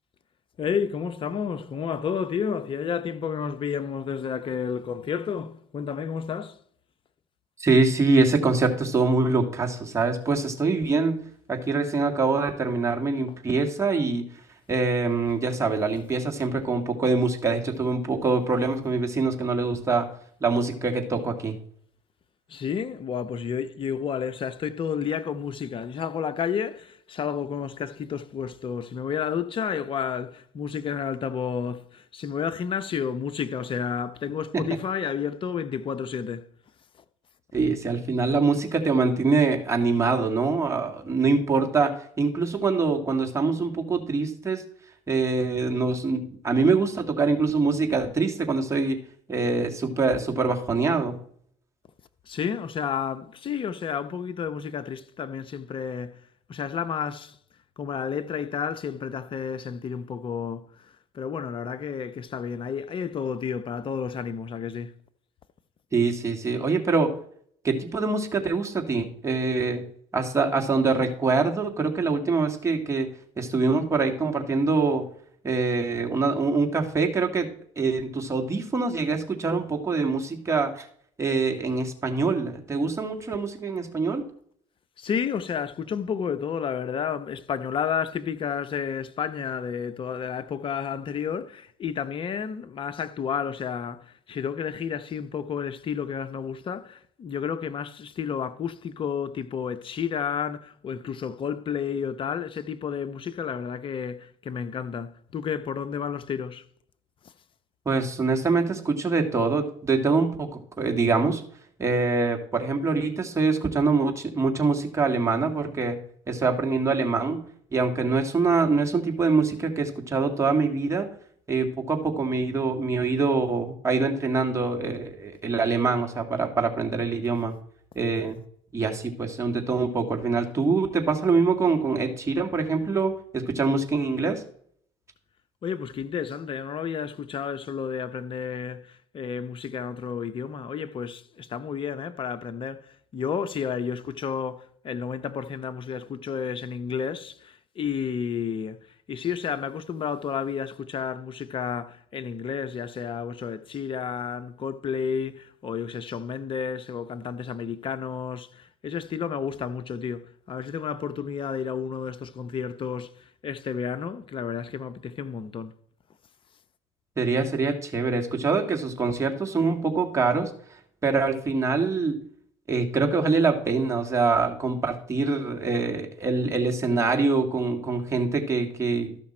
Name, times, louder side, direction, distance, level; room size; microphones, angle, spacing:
voice 1, 0.6-6.6 22.5-36.5 52.3-56.2 56.5-57.4 57.8-64.9 85.0-106.6 135.6-148.8 149.1-165.7, left 7 dB, 40° left, 0.7 m, -31 dB
voice 2, 7.6-11.2 11.5-14.2 14.7-20.1 20.4-21.6 34.5-34.6 37.5-44.6 45.1-49.0 49.3-51.2 65.9-67.1 67.6-69.8 70.1-73.1 73.4-75.1 75.4-80.9 81.2-84.2 107.9-111.4 111.8-116.0 116.3-117.4 117.7-121.1 121.5-127.5 128.0-128.4 128.7-134.4 167.2-170.5 171.0-172.2 172.7-179.2, right 4 dB, 20° right, 1.8 m, -24 dB
13.5 x 5.8 x 4.3 m
supercardioid pair, 95°, 13 cm